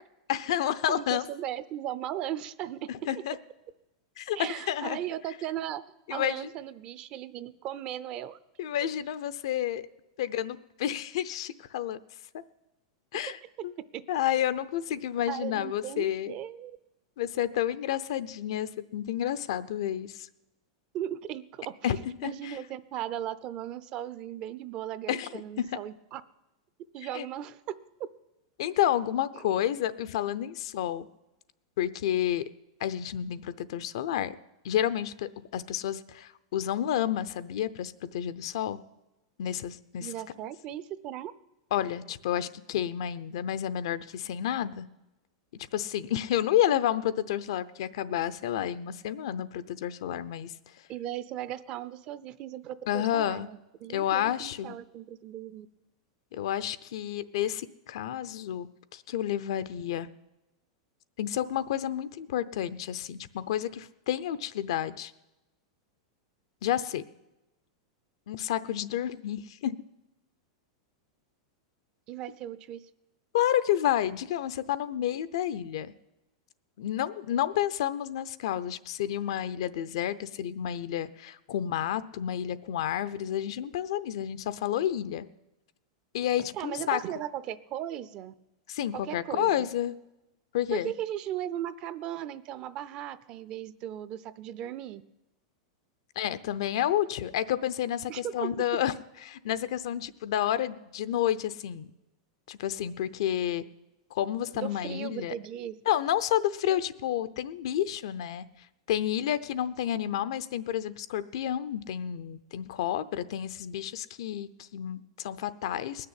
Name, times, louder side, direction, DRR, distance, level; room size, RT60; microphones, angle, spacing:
voice 1, 0.3-1.2 3.1-3.4 4.2-5.0 6.1-6.5 8.6-9.9 10.2-12.0 13.1-13.4 13.6-13.7 14.1-16.3 17.2-20.3 21.8-22.6 25.1-25.3 25.6-25.7 27.1-27.3 28.6-31.1 31.8-32.4 32.8-34.4 34.6-38.8 39.4-40.1 41.7-44.9 45.7-50.5 52.9-53.5 53.9-54.8 56.3-60.1 61.2-65.1 66.6-67.0 68.3-69.8 73.3-75.9 76.8-85.3 86.1-87.0 88.7-89.9 90.5-90.9 96.2-98.9 99.2-101.9 102.5-103.6 104.1-105.3 105.9-108.4 108.9-116.1, left 11 dB, 70° left, 15 dB, 0.7 m, -30 dB
voice 2, 0.9-2.9 3.2-3.3 4.3-5.8 6.1-8.4 13.1-13.3 13.9-14.1 15.3-16.8 20.9-26.2 26.9-27.8 29.3-29.5 40.0-41.3 50.9-55.7 72.1-72.9 86.4-88.3 88.9-89.7 90.7-95.0 98.1-98.8 104.5-105.8, right 11 dB, 35° right, 15 dB, 0.6 m, -37 dB
19.5 x 6.7 x 9.6 m, 0.97 s
supercardioid pair, 150°, 3 cm